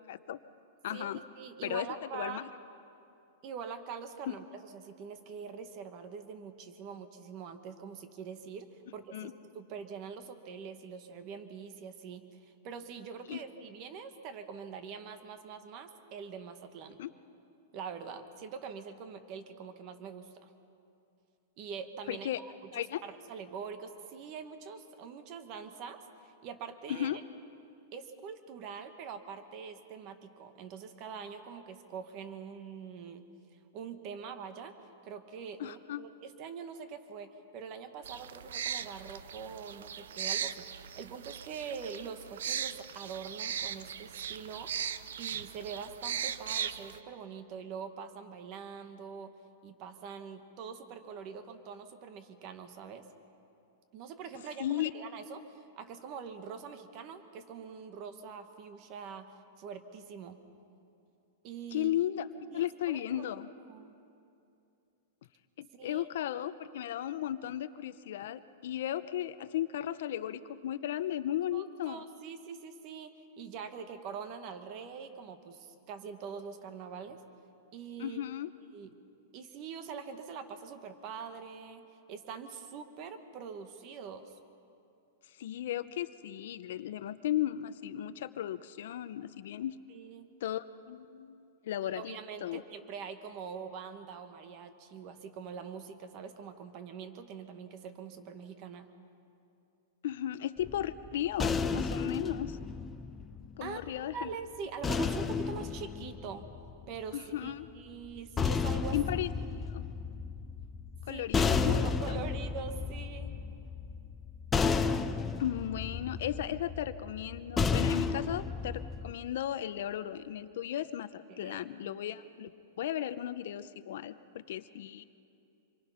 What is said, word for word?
Caso. Sí, sí, Ajá, sí. pero Igual ese es el lugar más... acá, igual acá los carnavales, o sea, sí tienes que reservar desde muchísimo, muchísimo antes, como si quieres ir, porque sí se Mm, súper llenan los hoteles y los Airbnbs y así. Pero sí, yo creo que si vienes, te recomendaría más, más, más, más el de Mazatlán. mm. La verdad, siento que a mí es el, come- el que como que más me gusta. Y eh, también hay Porque, como muchos ¿bailan? carros alegóricos. Sí, hay muchos, hay muchas danzas y aparte Ujú. es cultural, pero aparte es temático. Entonces cada año como que escogen un, un tema, vaya. Creo que no, no, este año no sé qué fue, pero el año pasado creo que fue como barroco, no sé qué, algo así. El punto es que los coches los adornan con este estilo y se ve bastante padre, se ve súper bonito y luego pasan bailando y pasan todo súper colorido con tonos súper mexicanos, ¿sabes? No sé, por ejemplo, allá cómo le Sí, digan a eso. Acá es como el rosa mexicano, que es como un rosa fuchsia fuertísimo. qué Y lindo. Sí, yo sí, lo es estoy súper viendo. bonito. He, he Sí, buscado porque me daba un montón de curiosidad y veo que hacen carros alegóricos muy grandes, muy bonito. justo, sí, sí, sí, sí. Y ya que de que coronan al rey, como pues casi en todos los carnavales. Y, Ujú. y, y sí, o sea, la gente se la pasa súper padre. Están súper producidos. Sí, veo que sí, le, le meten así mucha producción, así bien, Sí. todo Y obviamente elaboradito. siempre hay como banda o mariachi o así como la música, ¿sabes? Como acompañamiento tiene también que ser como súper mexicana. Ujú. Es tipo río, más o menos, como Río de Janeiro. Ándale, sí, a lo mejor sí un poquito más chiquito, pero Ujú. sí, sí es algo Bien así. parecido, Sí, colorido. colorido, sí. Mm, Bueno, esa, esa te recomiendo. Bueno, en mi caso te recomiendo el de Oruro. En el tuyo es Ok. Mazatlán. Lo voy a, lo- voy a ver algunos videos igual, porque sí,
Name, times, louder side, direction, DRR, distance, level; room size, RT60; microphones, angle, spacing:
voice 1, 0.1-0.4 0.8-1.2 1.6-1.9 2.1-2.5 4.3-4.4 9.1-9.3 13.3-13.4 17.0-17.1 22.1-22.4 22.7-23.0 26.9-27.2 35.6-36.1 54.6-54.9 61.7-62.3 62.5-63.5 65.6-72.0 78.0-78.5 85.4-89.8 90.4-92.2 92.4-92.6 100.0-102.6 103.6-104.3 107.1-107.7 108.9-109.3 109.6-109.8 111.1-112.2 115.4-122.5 122.8-125.0, left 11 dB, 60° left, 12 dB, 0.6 m, -35 dB
voice 2, 1.4-2.4 3.4-8.7 8.9-17.0 17.7-20.5 21.6-27.1 27.9-33.2 33.7-34.7 35.0-44.7 45.2-49.3 49.6-53.1 53.9-60.4 61.4-61.9 62.5-63.3 63.6-64.0 65.8-66.1 71.5-77.2 77.7-78.2 78.7-78.9 79.3-84.4 89.9-90.3 91.8-98.9 103.6-106.5 106.9-108.9 111.1-111.2 111.7-113.3 121.3-122.0, right 6 dB, 30° right, 8 dB, 1.3 m, -44 dB
sound 1, 38.0-47.0, right 8 dB, 80° right, 0.7 m, -38 dB
sound 2, 100.6-103.9 104.8-107.1 108.0-119.1, left 5 dB, 10° left, 0.5 m, -33 dB
27.0 x 23.0 x 5.8 m, 2.6 s
supercardioid pair, 170°, 0 cm